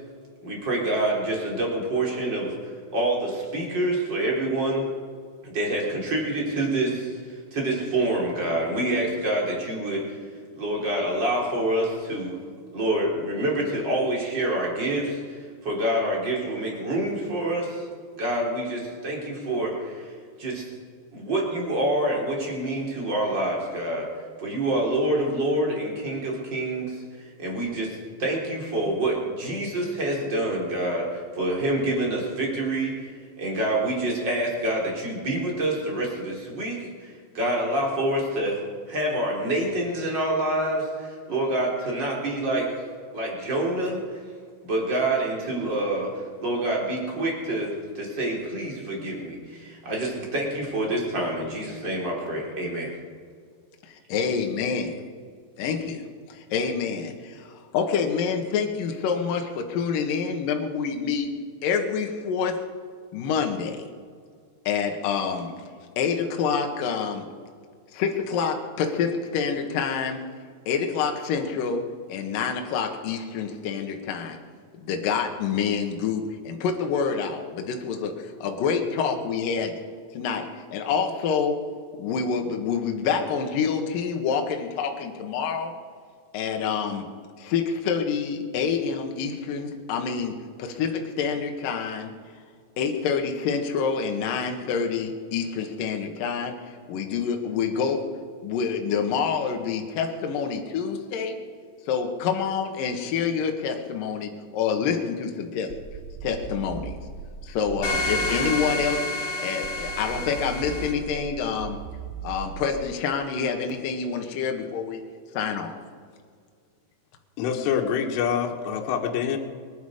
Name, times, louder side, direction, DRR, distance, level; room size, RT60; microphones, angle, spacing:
voice 1, 0.4-4.9 5.4-10.0 10.6-12.4 12.7-17.9 18.2-20.1 20.4-20.7 21.1-24.1 24.4-33.1 33.4-37.1 37.3-42.7 43.1-44.0 44.6-52.9, right 1 dB, 25° right, -2 dB, 3.6 m, -27 dB
voice 2, 53.9-55.0 55.6-61.3 61.6-62.6 63.1-63.8 64.7-65.5 66.0-67.2 67.9-70.2 70.7-74.4 74.7-79.7 80.1-81.6 82.0-85.7 86.3-87.0 87.4-92.1 92.8-98.0 98.4-101.4 101.9-105.7 106.2-107.0 107.4-111.8 112.2-115.0 115.3-115.8, left 6 dB, 60° left, 3 dB, 2.5 m, -27 dB
sound 1, 105.7-109.0 109.6-113.0, right 6 dB, 85° right, 2.4 m, -38 dB
sound 2, 107.8-110.9, left 2 dB, 35° left, 4.8 m, -29 dB
voice 3, 117.4-119.4, left 8 dB, 85° left, 2 dB, 3.7 m, -25 dB
25.0 x 10.5 x 5.1 m, 2.1 s
omnidirectional pair, 5.6 m